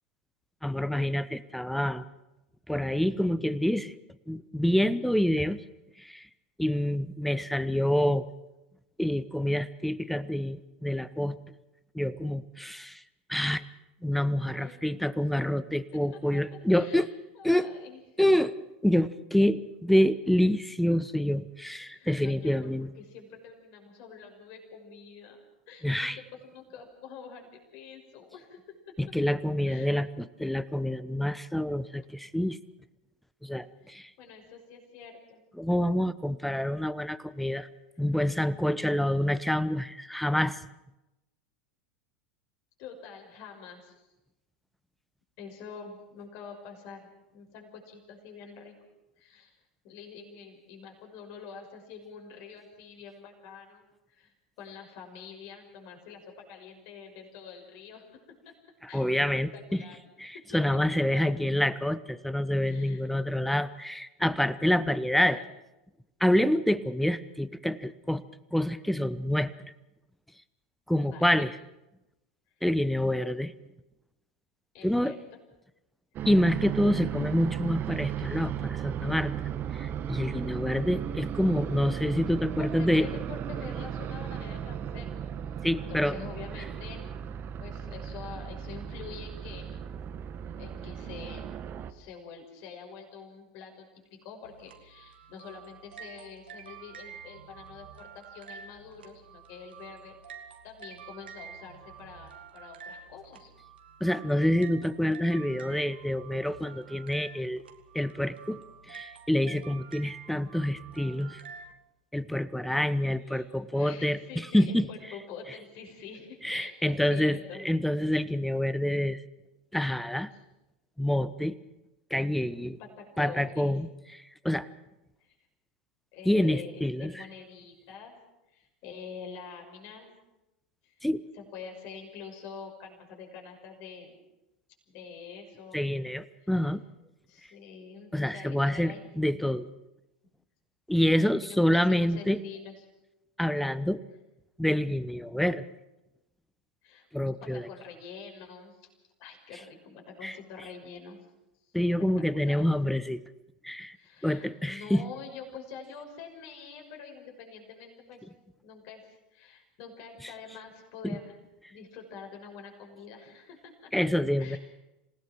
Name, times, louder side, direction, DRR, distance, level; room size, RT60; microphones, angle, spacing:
voice 1, 0.6-2.0 2.7-3.9 4.3-5.6 6.0-6.3 6.6-8.3 9.0-11.4 11.9-13.0 13.3-13.6 14.0-17.1 17.4-17.7 18.2-18.5 18.8-22.9 25.8-26.2 29.0-32.6 33.4-34.1 35.6-37.7 38.0-40.6 58.9-59.8 60.2-65.4 66.2-68.2 68.5-69.5 70.9-71.6 72.6-73.5 74.8-75.1 76.2-79.3 79.7-83.1 85.6-86.2 104.0-107.6 107.9-108.6 108.9-111.4 112.1-114.9 116.4-119.2 119.7-120.3 121.0-121.5 122.1-122.8 123.2-123.9 124.4-124.7 126.2-127.2 131.0-131.2 135.7-136.8 138.1-139.6 140.9-142.4 143.4-144.0 144.6-145.6 147.1-147.7 150.2-150.4 151.7-153.2 153.6-154.0 154.2-155.0 161.0-161.2 163.9-164.6, left 1 dB, 5° left, 14 dB, 1.1 m, -27 dB
voice 2, 14.5-15.2 15.9-16.4 16.7-18.0 21.8-25.4 25.7-26.1 26.4-28.9 29.6-29.9 33.8-35.4 39.3-39.4 42.8-44.1 45.4-47.1 47.3-48.7 49.2-49.6 49.8-58.2 58.9-60.4 62.6-63.0 64.9-65.5 71.0-71.5 74.7-75.2 82.6-85.3 85.7-87.1 87.6-89.8 90.6-91.5 91.9-103.5 113.2-113.5 113.7-117.7 120.3-120.4 122.6-123.7 125.2-125.3 126.1-128.1 128.5-130.1 130.8-130.9 131.3-134.2 134.9-135.9 136.4-136.6 137.3-139.1 141.1-142.8 146.8-147.1 147.4-148.8 149.2-151.3 151.6-151.7 152.2-152.7 153.9-158.3 158.6-161.3 161.7-163.9 164.4-164.6, left 6 dB, 55° left, 3 dB, 6.0 m, -46 dB
sound 1, 76.1-91.9, right 9 dB, 40° right, 1.5 m, -35 dB
sound 2, 94.4-111.7, right 7 dB, 85° right, 2.1 m, -48 dB
27.0 x 18.0 x 6.1 m, 0.95 s
hypercardioid pair, 95°, 5 cm